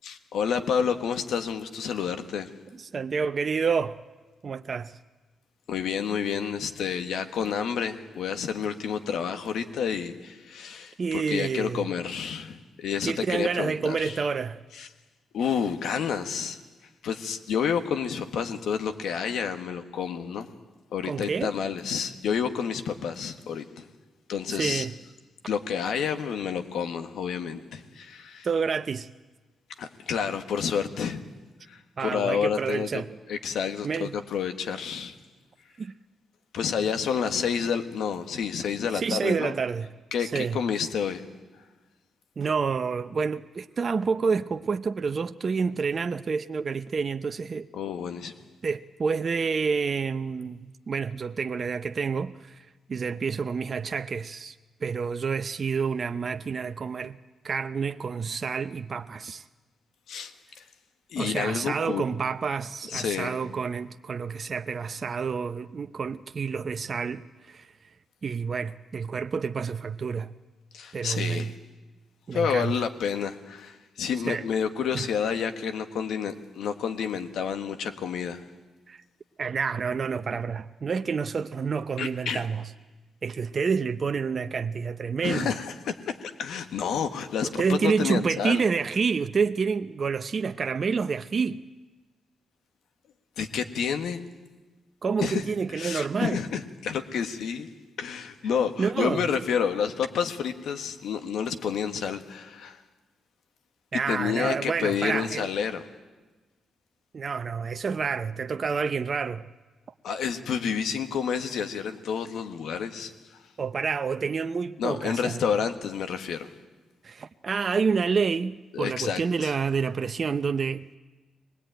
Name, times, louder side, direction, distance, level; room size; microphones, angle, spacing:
voice 1, 0.0-2.5 5.7-14.2 14.8-14.9 15.3-16.6 17.0-20.5 20.9-23.8 24.3-24.9 25.5-28.5 29.8-31.2 31.7-33.0 33.3-35.2 36.5-39.5 40.1-41.3 47.7-48.3 60.1-60.6 61.1-62.0 62.8-63.4 70.7-71.5 72.3-78.4 82.0-82.5 85.2-88.6 93.4-94.2 95.2-95.5 95.7-97.7 98.0-102.8 103.9-105.8 110.0-113.4 114.8-116.5 118.7-119.5, left 7 dB, 80° left, 1.5 m, -29 dB
voice 2, 2.8-4.0 4.4-5.0 11.0-11.9 13.1-14.6 21.0-21.5 24.5-24.9 28.4-29.1 32.0-33.1 33.8-34.1 35.8-35.9 38.9-39.9 40.2-40.6 42.4-47.7 48.6-54.5 54.8-57.2 57.4-59.4 61.2-67.7 68.2-70.3 70.9-71.5 72.3-72.8 74.2-74.4 74.9-75.1 78.9-79.0 79.4-82.7 83.2-85.6 87.4-91.6 95.0-96.4 98.8-99.3 103.9-105.5 107.1-109.5 113.6-115.4 117.0-120.9, right 5 dB, 50° right, 0.7 m, -28 dB
23.0 x 20.0 x 9.1 m
supercardioid pair, 50°, 0 cm